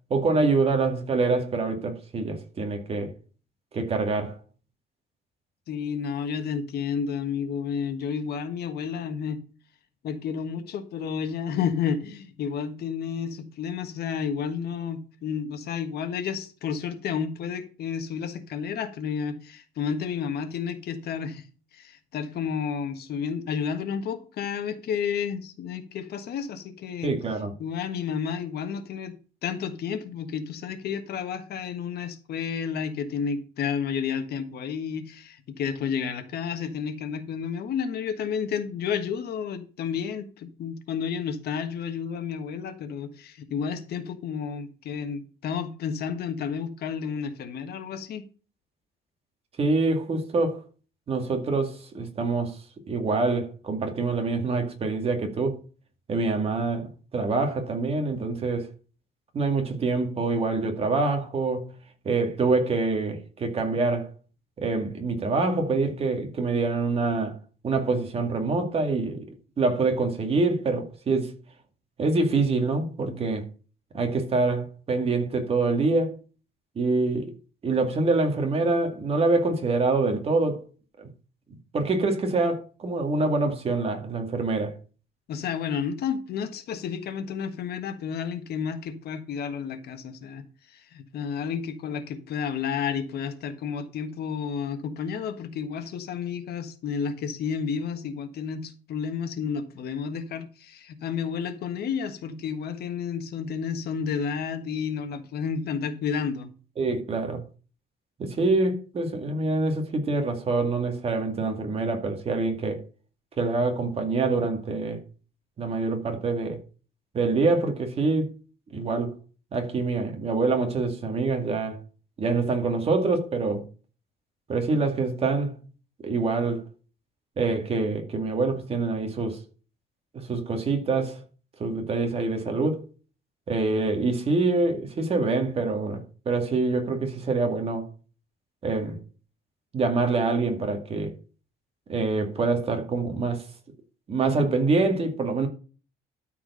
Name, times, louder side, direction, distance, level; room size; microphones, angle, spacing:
voice 1, 0.1-3.1 3.7-4.4 27.0-27.5 49.6-50.6 51.1-52.6 52.9-55.6 56.1-58.7 59.3-61.7 62.0-64.1 64.6-67.4 67.6-69.3 69.6-71.3 72.0-73.4 73.9-76.2 76.8-77.3 77.6-80.7 81.0-81.1 81.7-84.7 106.8-107.4 108.2-112.8 113.4-115.0 115.6-116.6 117.1-118.3 118.7-119.1 119.5-121.8 122.2-123.6 124.5-125.6 126.0-126.6 127.4-129.4 130.1-131.2 131.6-132.8 133.5-137.9 138.6-139.0 139.7-141.1 141.9-143.5 144.1-145.5, right 3 dB, 35° right, 2.2 m, -25 dB
voice 2, 5.7-9.4 10.0-21.5 21.7-27.2 27.6-29.1 29.4-48.2 73.0-73.2 85.3-90.4 90.7-106.5, left 7 dB, 65° left, 1.5 m, -31 dB
13.0 x 4.8 x 5.5 m
cardioid pair, 160°, 18 cm